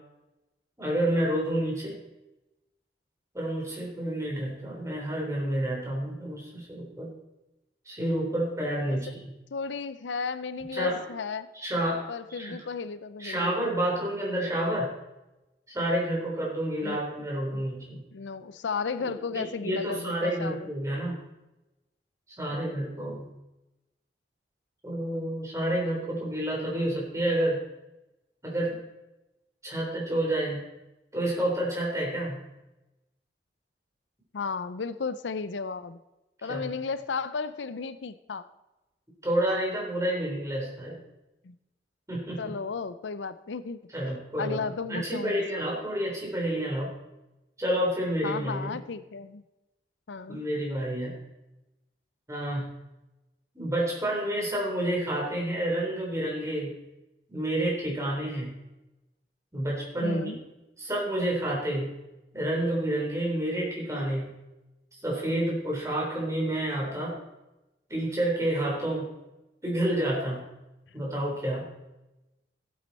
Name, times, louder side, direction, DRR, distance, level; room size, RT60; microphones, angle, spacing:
voice 1, 0.8-2.0 3.3-7.1 7.9-9.1 10.7-11.0 11.5-12.5 13.2-14.9 15.7-18.0 19.0-21.2 22.3-23.3 24.8-27.6 28.4-28.8 29.6-30.6 31.1-32.4 36.5-36.7 39.2-41.0 42.1-42.4 43.9-44.6 44.9-46.9 47.6-48.8 50.3-51.1 52.3-52.7 53.5-56.7 57.3-58.5 59.5-60.3 60.8-61.9 62.3-64.3 64.9-67.2 67.9-69.1 69.6-70.4 70.9-71.6, right 1 dB, 15° right, -3 dB, 3.6 m, -29 dB
voice 2, 9.5-11.5 12.1-13.7 16.8-17.0 17.5-17.6 18.1-20.7 22.5-22.8 34.3-36.0 36.4-38.5 41.4-41.5 42.4-43.8 44.4-45.6 48.2-49.4 50.1-50.4 60.0-60.4, left 5 dB, 85° left, 14 dB, 0.6 m, -34 dB
15.5 x 8.7 x 4.1 m, 0.98 s
head